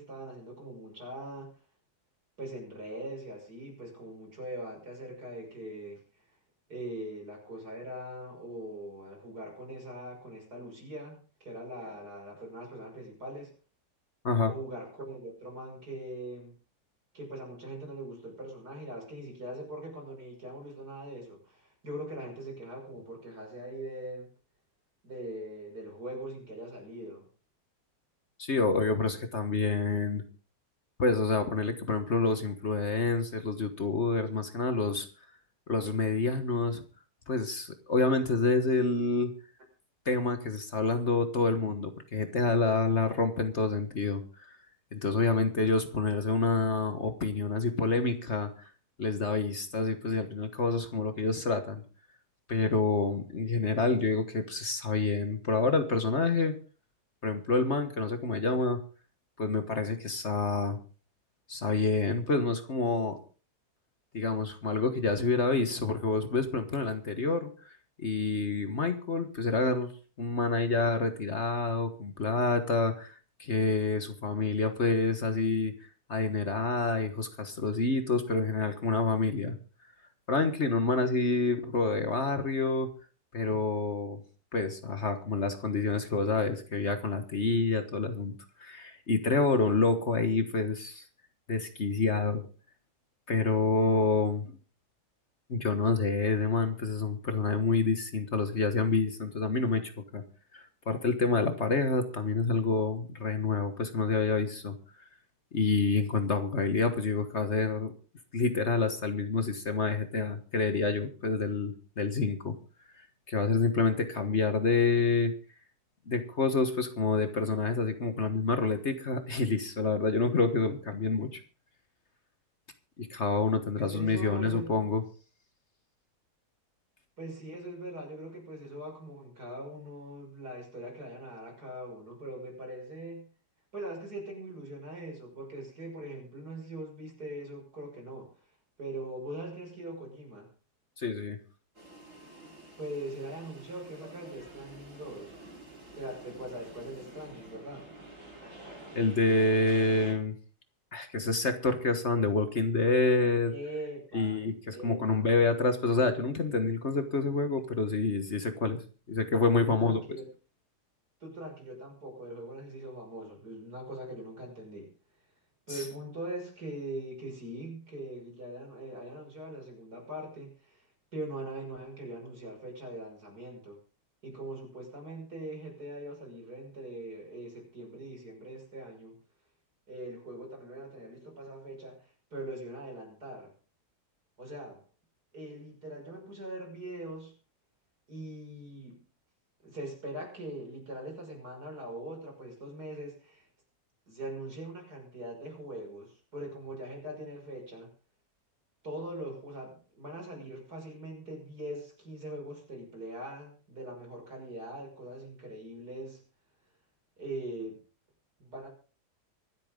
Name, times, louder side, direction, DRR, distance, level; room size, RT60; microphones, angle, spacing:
voice 1, 0.0-1.6 2.4-6.2 6.7-13.5 14.4-16.5 17.1-24.3 25.0-27.3 123.7-124.7 127.2-133.3 133.7-138.5 138.8-140.5 142.8-145.4 145.9-147.9 153.5-154.4 154.7-155.3 159.7-160.3 161.2-164.9 165.7-170.8 171.1-173.8 174.2-179.2 179.9-183.5 184.4-184.8 185.3-187.3 188.1-189.0 189.6-193.5 194.1-197.9 198.8-206.2 207.2-207.8 208.4-208.7, right 1 dB, 70° right, 1 dB, 6.7 m, -41 dB
voice 2, 28.4-30.2 31.0-35.1 35.7-36.8 37.3-39.3 40.0-44.2 44.9-48.5 49.0-51.8 52.5-56.5 57.2-58.8 59.4-60.8 61.5-63.2 64.1-67.5 68.0-69.9 70.2-73.1 73.4-75.7 76.1-79.5 80.3-82.9 83.3-84.2 84.5-88.3 88.6-91.0 91.5-92.4 93.3-94.5 95.5-100.2 100.5-104.8 105.5-107.9 108.3-112.6 113.3-115.3 116.1-121.4 123.0-125.0 141.0-141.4 148.9-150.3 150.9-153.5 154.1-158.8 159.1-160.0, left 3 dB, 45° left, 8 dB, 1.6 m, -28 dB
London Underground- Tower Hill tube station ambience, 141.7-150.1, right 2 dB, 50° right, 5.2 m, -49 dB
24.5 x 8.7 x 3.8 m, 0.36 s
omnidirectional pair, 1.8 m